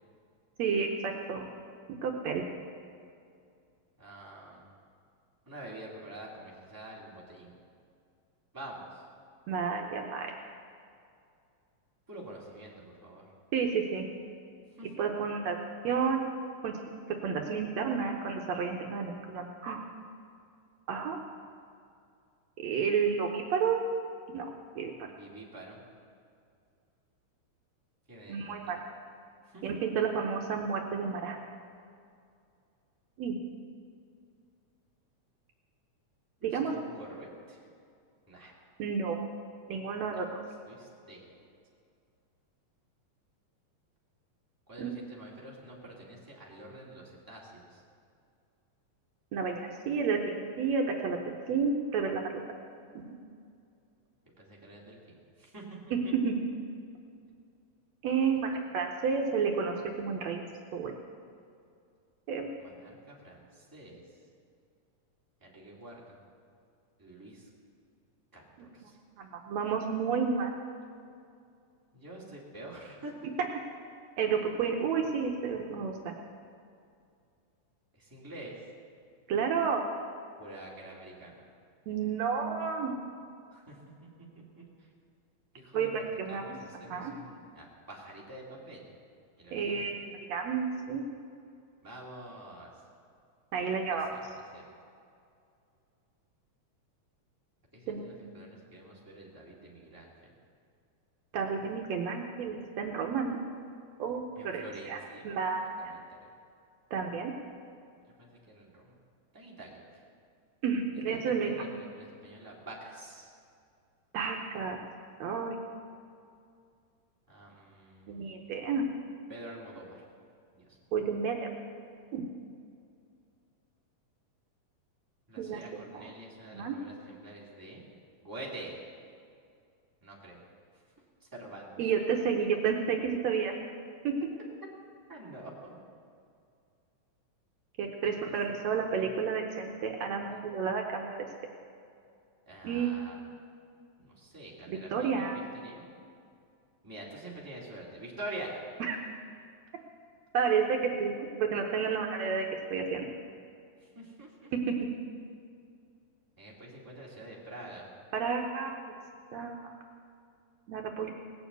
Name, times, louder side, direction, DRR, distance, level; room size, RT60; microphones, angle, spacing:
voice 1, 0.6-1.5 1.9-2.4 9.5-10.3 13.5-14.1 15.0-15.6 15.8-16.3 16.6-16.7 17.2-19.8 20.9-21.2 22.6-23.8 24.3-24.5 24.8-24.9 28.3-28.8 29.6-31.4 33.2-33.4 36.4-36.7 38.8-39.2 39.7-40.3 44.8-44.9 49.3-49.6 49.9-51.2 51.5-52.4 53.0-53.1 55.9-56.4 58.0-60.4 60.7-60.9 62.3-62.5 68.6-68.7 69.2-70.6 74.2-76.1 79.3-79.8 81.9-82.9 85.7-85.9 86.2-86.6 86.9-87.1 89.5-91.0 93.5-94.1 97.9-98.1 101.3-103.4 104.0-105.0 105.3-106.0 106.9-107.3 110.6-111.5 114.1-114.8 115.2-115.6 118.1-118.8 120.9-121.5 122.1-122.3 125.4-125.6 125.9-126.1 126.5-126.7 131.8-133.0 133.2-133.5 134.0-134.1 137.8-141.3 142.6-142.9 144.7-145.4 148.9-149.0 150.3-152.5 152.7-153.1 154.5-154.7 158.1-158.9 159.3-159.7 160.7-161.1, right 6 dB, 70° right, 1 dB, 2.1 m, -31 dB
voice 2, 4.0-4.7 5.5-7.6 8.5-9.0 12.1-13.3 14.7-14.9 25.2-25.8 28.1-28.8 29.5-29.6 36.4-37.7 38.3-38.6 40.2-40.3 40.7-41.4 44.7-47.8 54.4-56.1 62.6-64.2 65.4-66.2 67.0-67.5 68.3-69.0 71.9-73.1 77.9-78.6 80.4-81.3 83.5-83.8 84.6-84.9 85.5-88.9 89.4-90.0 91.8-92.7 94.1-94.6 97.7-100.3 104.4-105.3 105.8-106.3 108.2-109.0 109.3-110.0 110.9-113.3 117.3-118.5 119.3-120.0 120.5-120.8 125.3-127.8 128.2-128.8 130.0-130.4 131.2-131.7 135.1-135.7 138.2-138.3 142.5-143.2 144.0-145.9 146.8-148.7 153.8-154.5 156.4-157.9, right 1 dB, 5° right, -5 dB, 2.4 m, -47 dB
19.0 x 7.0 x 8.1 m, 2.4 s
omnidirectional pair, 3.3 m